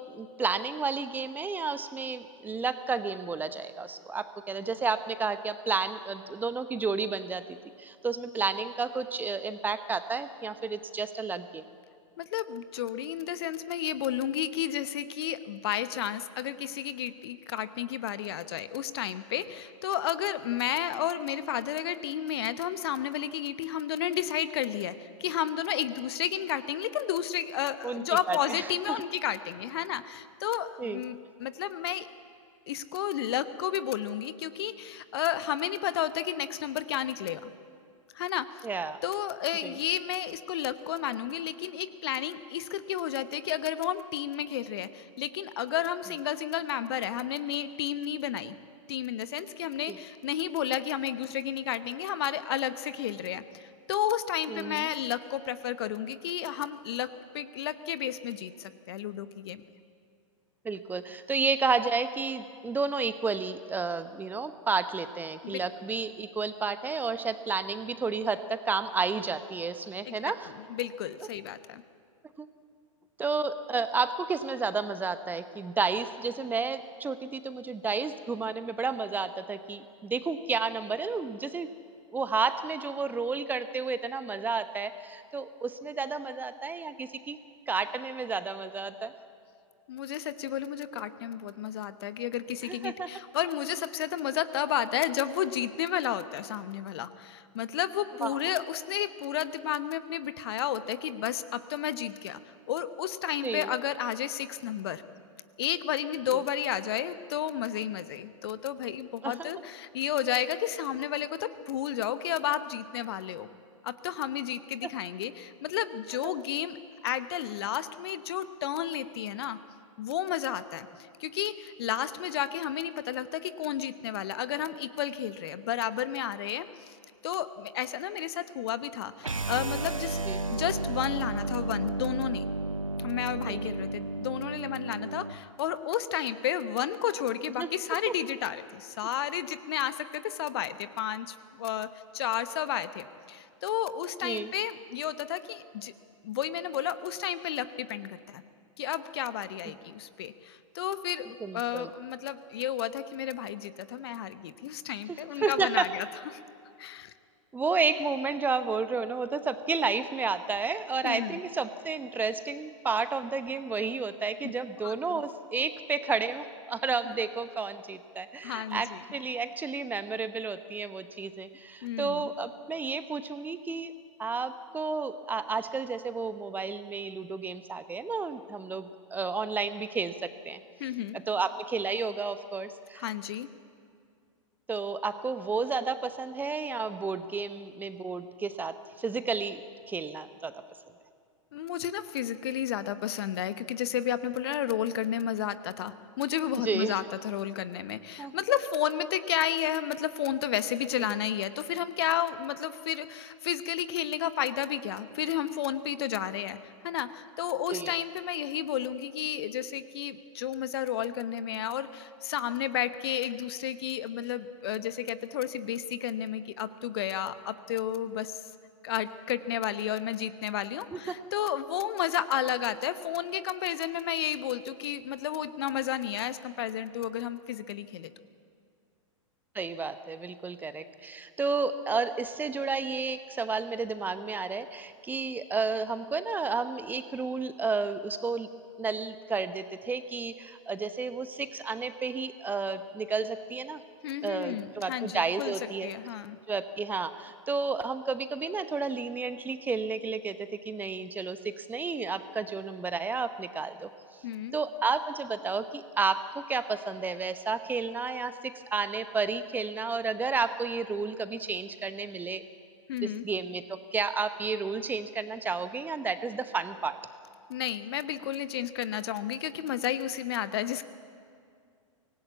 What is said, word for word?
Planning वाली game है या उसमें लक का गेम बोला जाएगा उसको? आपको क्या लगता है? जैसे आपने कहा कि आप प्लान अ, दोनों की जोड़ी बन जाती थी, तो उसमें प्लानिंग का कुछ अ, इम्पैक्ट आता है या फिर it's just a luck game? मतलब जोड़ी इन द सेंस मैं ये बोलूँगी कि जैसे कि बाय चांस अगर किसी की गीटी काटने की बारी आ जाए उस टाइम पे, तो अगर मैं और मेरे फादर अगर टीम में हैं, तो हम सामने वाले की गीटी हम दोनों ने डिसाइड कर लिया है कि हम दोनों एक-दूसरे की नहीं काटेंगे, लेकिन दूसरे अ, जो उनकी काटें। अपोज़िट टीम है उनकी काटेंगे, है ना? तो जी। उम, मतलब मैं इसको लक को भी बोलूँगी, क्योंकि अ, हमें नहीं पता होता कि नेक्स्ट नंबर क्या निकलेगा। है ना? या तो अ, जी। ये मैं इसको लक को मानूँगी, लेकिन एक प्लानिंग इस करके हो जाती है कि अगर वो हम टीम में खेल रहे हैं, लेकिन अगर हम हुँ, सिंगल-सिंगल मेंबर हैं, हमने ने टीम नहीं बनाई, टीम इन द सेंस कि हमने जी। नहीं बोला कि हम एक-दूसरे की नहीं काटेंगे, हमारे अलग से खेल रहे हैं। तो उस टाइम पे हुँ, हुँ। मैं लक को प्रेफ़र करूँगी कि हम लक पे लक के बेस में जीत सकते हैं लूडो की गेम में। बिल्कुल, तो ये कहा जाए कि दोनों equally a, you know part लेते हैं कि लक बिल्कुल, भी इक्वल पार्ट है और शायद प्लानिंग भी थोड़ी हद तक काम आ ही जाती है इसमें, है ना? एग्ज़ैक्टली, बिल्कुल, सही बात है। तो अ, आपको किसमें ज़्यादा मज़ा आता है कि डाइस जैसे मैं छोटी थी तो मुझे डाइस घुमाने में बड़ा मज़ा आता था कि देखूँ क्या नंबर है तो जैसे वो हाथ में जो वो रोल करते हुए इतना मज़ा आता है, तो उसमें ज़्यादा मज़ा आता है या किसी की काटने में ज़्यादा मज़ा आता है? मुझे सच्ची बोलूँ, मुझे काटने में बहुत मज़ा आता है कि अगर किसी की गिटी, और मुझे सबसे ज़्यादा मज़ा तब आता है जब वो जीतने वाला होता है सामने वाला। मतलब वो हाँ, पूरे उसने पूरा दिमाग में अपने बिठाया होता है कि बस अब तो मैं जीत गया, और उस टाइम पे जी, अगर आ जाए सिक्स नंबर, एक बारी नहीं दो जी। बारी आ जाए तो मज़े ही मज़े। तो तो भई बहुत ये हो जाएगा कि सामने वाले को तो भूल जाओ कि अब आप जीतने वाले हो। अब तो हम ही जीत के दिखाएँगे। मतलब जो गेम एट द लास्ट में जो टर्न लेती है ना, वो मज़ा आता है, क्योंकि लास्ट में जाके हमें नहीं पता लगता कि कौन जीतने वाला है। अगर हम इक्वल खेल रहे हैं, बराबर में आ रहे हैं, तो ऐसा ना मेरे साथ हुआ भी था। अ, मतलब जी, जस्ट जस्ट वन लाना था, वन दोनों ने, मैं और भाई खेल रहे थे, दोनों ने वन लाना था, और उस टाइम पे वन को छोड़ के बाकी सारे डिजिट आ रहे थे। सारे जितने आ सकते थे सब आए थे, पाँच अ, चार सब आए थे। तो उस टाइम पे जी, ये होता था कि ज वही मैंने बोला, उस टाइम पे लक डिपेंड करता है कि अब क्या बारी आएगी उस पे। तो फिर बिल्कुल। अ, मतलब ये हुआ था कि मेरे भाई जीता था, मैं हार गई थी उस टाइम पे, उनका वन आ गया था। वो एक मोमेंट जो आप बोल रहे हो ना, वो तो सबकी लाइफ में आता है और आई हुँ, थिंक सबसे interesting part of the game वही होता है कि जब बहुत दोनों उस एक पे खड़े हो और अब देखो कौन जीतता हाँ है। जी। एक्चुअली एक्चुअली मेमोरेबल होती हैं वो चीज़ें। तो हुँ, अब मैं ये पूछूँगी कि आपको आ आजकल जैसे वो मोबाइल में लूडो गेम्स आ गए हैं ना, हम लोग अ, ऑनलाइन भी खेल सकते हुँ, हुँ। हैं। तो आपने खेला ही होगा ऑफ कोर्स। हाँ जी। तो आपको वो ज़्यादा पसंद है या बोर्ड गेम में बोर्ड के साथ फिज़िकली खेलना ज़्यादा पसंद है? मुझे ना फ़िज़िकली ज़्यादा पसंद है, क्योंकि जैसे अभी आपने बोला ना रोल करने में मज़ा आता था, मुझे भी बहुत जी। मज़ा आता था रोल करने में। हाँ, मतलब फ़ोन में तो क्या ही है, मतलब फ़ोन तो वैसे भी चलाना ही है, तो फिर हम क्या, मतलब फिर फ़िज़िकली खेलने का फ़ायदा भी क्या? फिर हम फ़ोन पे ही तो जा रहे हैं, है ना? तो उस जी, टाइम पे मैं यही बोलूँगी कि जैसे कि जो मज़ा रोल करने में है, और सामने बैठ के एक-दूसरे की मतलब अ, जैसे कहते हैं थोड़ी-सी बेइज़्ज़ती करने में कि अब तू गया, अब तो बस काट कटने वाली है और मैं जीतने वाली हूँ। तो वो मज़ा अलग आता है। फ़ोन के कंपैरिज़न में मैं यही बोलती हूँ कि मतलब वो इतना मज़ा नहीं आया एज़ कंपैरिज़न टू अगर हम फ़िज़िकली खेलें तो। सही बात है, बिल्कुल करेक्ट। तो और इससे जुड़ा ये एक सवाल मेरे दिमाग में आ रहा है कि अ, हमको ना हम एक रूल अ, उसको नल कर देते थे कि अ, जैसे वो सिक्स आने पे ही अ, निकल सकती है ना हुँ, अ, हुँ। जो हाँ आपकी जी, डाइज़ खुल होती है, सकती है। हाँ। जो आपकी हाँ, तो हम कभी-कभी ना थोड़ा लीनिएंटली खेलने के लिए कहते थे कि नहीं चलो सिक्स नहीं, आपका जो नंबर आया आप निकाल दो। हुँ। तो आप मुझे बताओ कि आपको क्या पसंद है वैसा खेलना या सिक्स आने पर ही खेलना और अगर आपको ये रूल कभी चेंज करने मिले हुँ, इस हुँ। गेम में तो क्या आप ये रूल चेंज करना चाहोगे या that is the fun part? नहीं, मैं बिल्कुल नहीं चेंज करना चाहूँगी, क्योंकि मज़ा ही उसी में आता है जिस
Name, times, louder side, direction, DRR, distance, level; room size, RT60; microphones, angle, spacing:
voice 1, 0.0-11.6 27.8-29.0 30.8-31.0 38.6-39.0 39.6-39.7 49.9-50.0 54.5-54.9 60.6-70.5 72.4-72.5 73.2-81.7 82.1-87.4 87.7-89.1 92.6-93.1 98.2-98.4 103.4-103.7 109.2-109.5 116.2-116.3 130.3-130.4 133.4-133.8 137.6-137.7 138.1-138.2 144.2-144.5 151.4-151.9 155.1-155.9 157.5-173.9 174.2-180.6 181.3-183.1 184.7-189.6 189.9-190.5 196.6-197.0 198.2-198.3 201.0-201.1 207.7-207.9 220.9-221.1 229.5-238.5 238.8-243.8 244.2-245.9 246.5-253.9 254.5-262.4 263.0-267.0, right 4 dB, 10° right, 12 dB, 0.9 m, -31 dB
voice 2, 12.2-32.1 32.7-37.5 38.1-38.4 39.0-48.6 48.9-57.1 57.3-59.6 65.4-65.6 70.1-70.2 70.5-71.8 89.9-102.4 102.7-105.0 105.6-113.5 113.8-119.6 120.0-120.9 121.2-127.0 127.2-130.2 130.5-132.5 133.0-141.9 142.1-145.9 146.2-148.4 148.8-156.1 156.8-157.1 161.0-161.4 164.4-164.5 164.8-165.2 167.0-167.1 168.4-169.0 171.8-172.3 180.8-181.2 183.0-183.5 191.5-218.4 218.8-228.1 244.0-245.5 245.8-246.4 254.2-254.6 262.9-263.2 267.5-270.8, left 11 dB, 50° left, 14 dB, 1.0 m, -32 dB
sound 1, 129.2-135.4, right 2 dB, 85° right, 0.7 m, -32 dB
24.5 x 18.5 x 8.4 m, 2.3 s
figure-of-eight pair, 105°, 17 cm